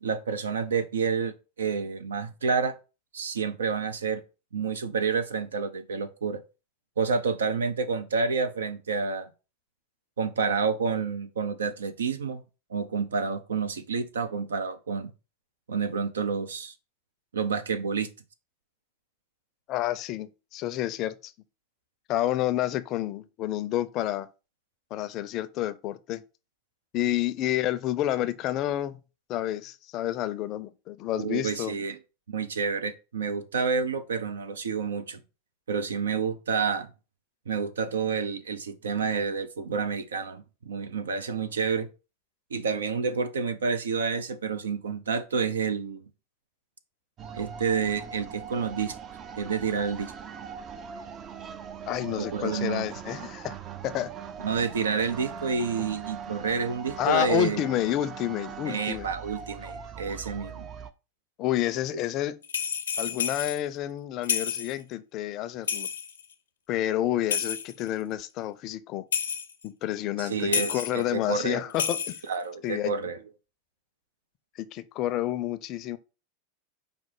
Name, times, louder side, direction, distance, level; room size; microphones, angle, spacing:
voice 1, 0.0-2.8 3.1-4.2 4.5-6.4 7.0-9.3 10.2-12.4 12.7-15.1 15.7-16.7 17.3-18.1 31.2-32.0 32.3-35.2 35.7-36.9 37.5-41.9 42.5-46.0 47.3-49.0 49.4-50.1 52.0-53.0 54.4-57.6 58.7-60.7 70.2-71.6 72.3-73.2, right 5 dB, 85° right, 0.5 m, -29 dB
voice 2, 19.7-21.3 22.1-24.3 24.9-26.2 26.9-29.0 29.3-31.8 51.9-53.6 53.8-54.1 57.0-59.1 61.4-62.4 63.0-65.9 66.7-69.0 69.6-72.2 72.6-72.9 74.6-76.0, left 13 dB, 45° left, 0.5 m, -29 dB
sound 1, 47.2-60.9, right 7 dB, 35° right, 0.4 m, -41 dB
sound 2, 62.4-63.6 64.2-64.8 65.7-66.2 67.3-67.9 69.1-69.5 70.5-71.0 71.7-72.3, left 7 dB, 90° left, 0.6 m, -30 dB
5.1 x 2.0 x 4.8 m
hypercardioid pair, 100°, 0 cm